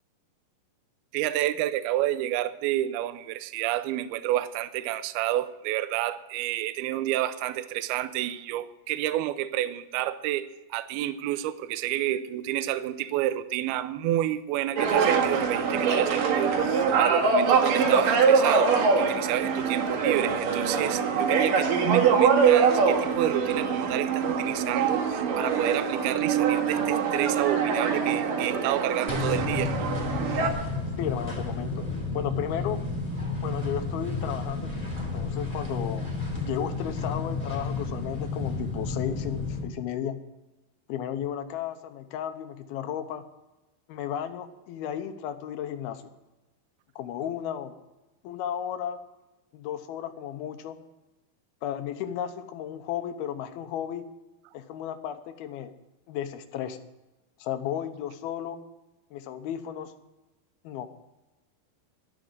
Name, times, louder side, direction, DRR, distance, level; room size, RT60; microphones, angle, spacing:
voice 1, 1.1-29.7, right 13 dB, 80° right, 12 dB, 2.5 m, -29 dB
sound 1, 14.8-30.5, right 6 dB, 60° right, 3.2 m, -24 dB
sound 2, 29.1-39.6, left 3 dB, 5° left, 3.1 m, -31 dB
voice 2, 31.0-31.8 32.1-32.8 33.4-34.7 35.1-36.1 36.4-40.2 40.9-43.2 43.9-46.0 47.0-47.7 48.2-49.0 49.5-50.8 51.6-54.1 54.5-55.7 56.1-56.8 57.4-58.6 59.1-59.9 60.6-60.9, left 10 dB, 75° left, 9 dB, 2.7 m, -34 dB
12.0 x 9.0 x 7.9 m, 1.0 s
omnidirectional pair, 4.7 m